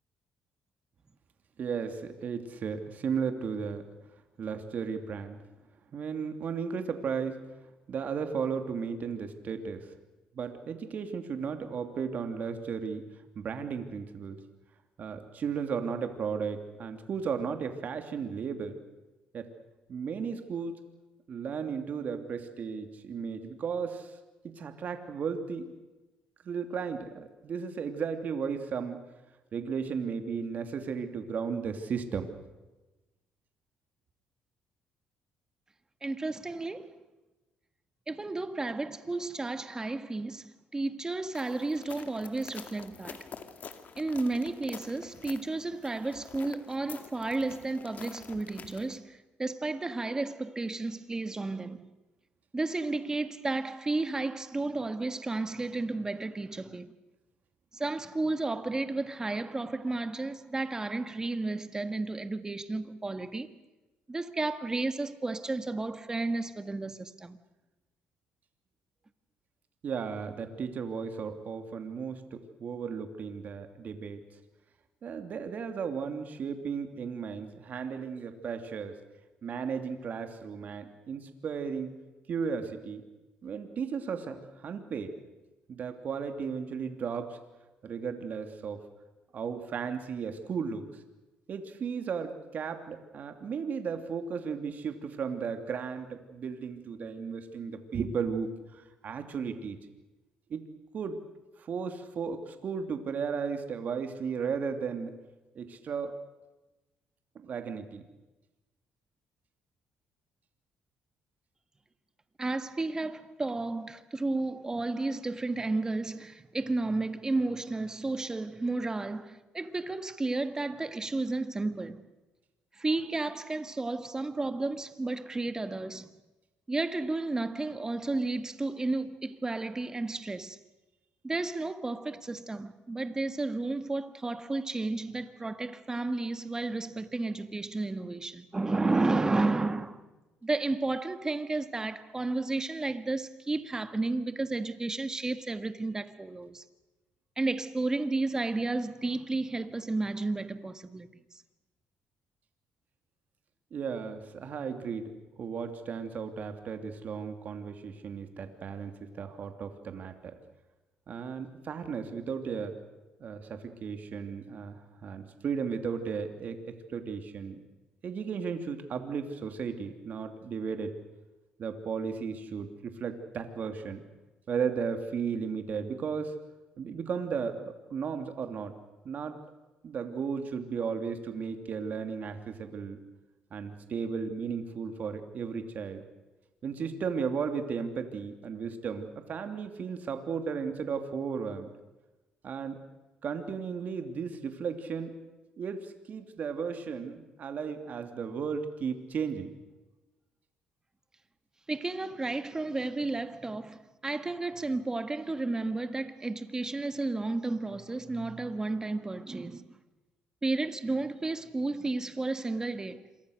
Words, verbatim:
Yes, it's uh, similar to the luxury brand. When one increases the price, the other follow to maintain the status. But education should not operate on luxury branding principles. Uh, children are not a product, and schools are not a fashion label. Yet many schools learn into the prestige image because it's attract wealthy cl- client. This is exactly why some regulation may be necessary to ground the system. Interestingly, even though private schools charge high fees, teachers' salaries don't always reflect that. In many places, teachers in private school earn far less than public school teachers, despite the higher expectations placed on them. This indicates that fee hikes don't always translate into better teacher pay. Some schools operate with higher profit margins that aren't reinvested into educational quality. This gap raises questions about fairness within the system. Yeah, the teacher voice are often most overlooked in the debates. Uh, They, they are the one shaping young minds, handling the pressures, managing classroom, and inspiring curiosity. When teachers are sa- unpaid, the quality eventually drops regardless of how fancy a school looks. Its fees are capped. Uh, maybe the focus will be shifted from the grant building to the investing the people who actually teach. It could force for school to prioritize wisely rather than extravagancy. As we have talked through all these different angles economic, emotional, social, moral it becomes clear that the issue isn't simple. Fee caps can solve some problems but create others. Yet, doing nothing also leads to inequality and stress. There's no perfect system, but there's a room for thoughtful change that protect families while respecting educational innovation. The important thing is that conversation like this keep happening because education shapes everything that follows. And exploring these ideas deeply help us imagine better possibilities. Yes, I agreed. What stands out after this long conversation is that balance is the heart of the matter. And fairness without a, uh suffocation uh, and freedom without a, e- exploitation. Education should uplift society, not divide it. The policies should reflect that version, whether the fee limited because become the norms or not. Not the goal should be always to make a learning accessible and stable, meaningful for every child. When system evolve with empathy and wisdom, a family feels supported instead of overwhelmed. And continually, this reflection helps keeps the version alive as the world keeps changing. Picking up right from where we left off, I think it's important to remember that education is a long term process, not a one time purchase. Parents don't pay school fees for a single day.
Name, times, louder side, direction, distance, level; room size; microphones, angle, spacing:
voice 1, 1.6-3.8 4.4-5.4 5.9-7.4 7.9-9.9 10.3-13.0 13.4-14.4 15.0-18.8 19.3-19.5 19.9-20.8 21.3-25.7 26.4-29.0 29.5-32.3 69.8-74.2 75.0-78.9 79.4-81.9 82.3-83.0 83.4-85.1 85.7-87.4 87.8-88.8 89.3-91.0 91.5-99.8 100.5-100.6 100.9-101.2 101.6-105.1 105.5-106.1 107.3-108.1 153.7-155.1 155.4-160.4 161.1-162.8 163.2-167.6 168.0-170.9 171.6-174.0 174.5-176.4 176.8-178.7 179.0-179.4 179.8-183.0 183.5-186.0 186.6-191.7 192.4-192.8 193.2-195.1 195.6-199.5, right 6 dB, 50° right, 2.8 m, -35 dB
voice 2, 36.0-36.9 38.1-43.3 44.0-51.9 52.5-56.9 57.7-63.5 64.1-67.4 112.4-122.0 122.7-126.1 126.7-130.6 131.2-140.0 140.4-146.6 147.4-151.1 201.7-209.7 210.4-213.0, right 2 dB, 20° right, 1.7 m, -32 dB
sound 1, 41.3-49.0, left 7 dB, 50° left, 2.2 m, -48 dB
27.5 x 24.0 x 6.6 m
cardioid pair, 100°, 3 cm